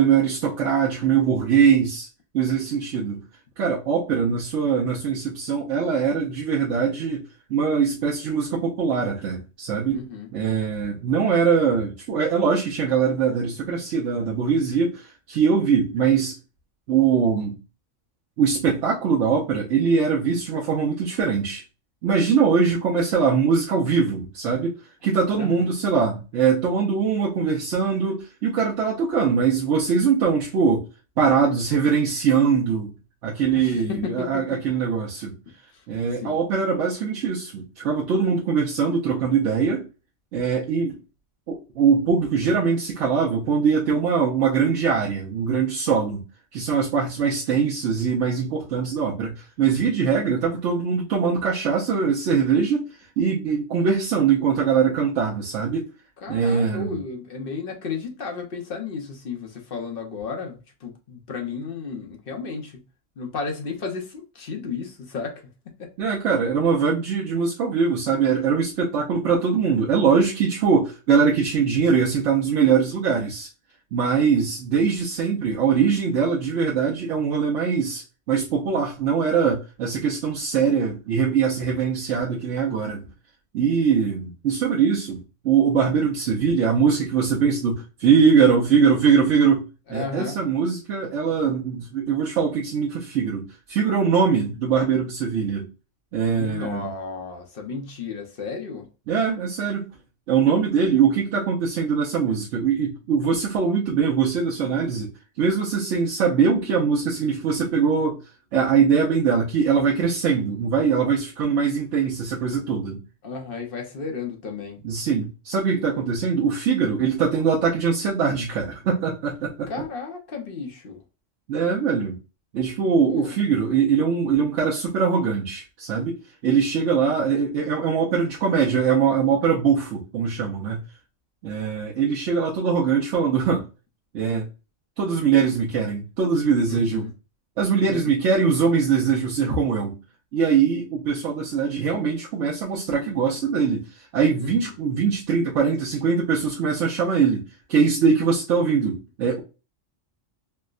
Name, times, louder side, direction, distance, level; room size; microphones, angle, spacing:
voice 1, 0.0-2.1 2.3-3.2 3.6-7.2 7.5-16.4 16.9-17.6 18.4-21.6 22.0-30.9 31.2-32.9 33.2-35.4 35.9-39.9 40.3-41.0 41.5-46.2 46.5-52.9 53.2-55.9 56.3-57.0 66.0-73.5 73.9-83.1 83.5-95.7 96.1-96.9 99.1-99.9 100.3-105.1 105.4-108.2 108.5-113.0 114.8-119.7 121.5-122.2 122.5-126.2 126.4-130.8 131.4-133.7 134.1-134.5 135.0-137.1 137.6-140.0 140.3-149.4, right 6 dB, 70° right, 1.0 m, -22 dB
voice 2, 9.9-10.3 25.4-25.7 33.5-34.6 35.7-35.8 36.1-36.4 56.2-62.8 63.2-65.5 65.8-65.9 89.9-90.4 96.4-98.9 113.2-114.8 119.7-121.0 123.0-123.3 136.7-137.1 137.7-138.1 144.4-144.7, left 5 dB, 55° left, 0.8 m, -33 dB
4.4 x 2.1 x 2.4 m
omnidirectional pair, 1.3 m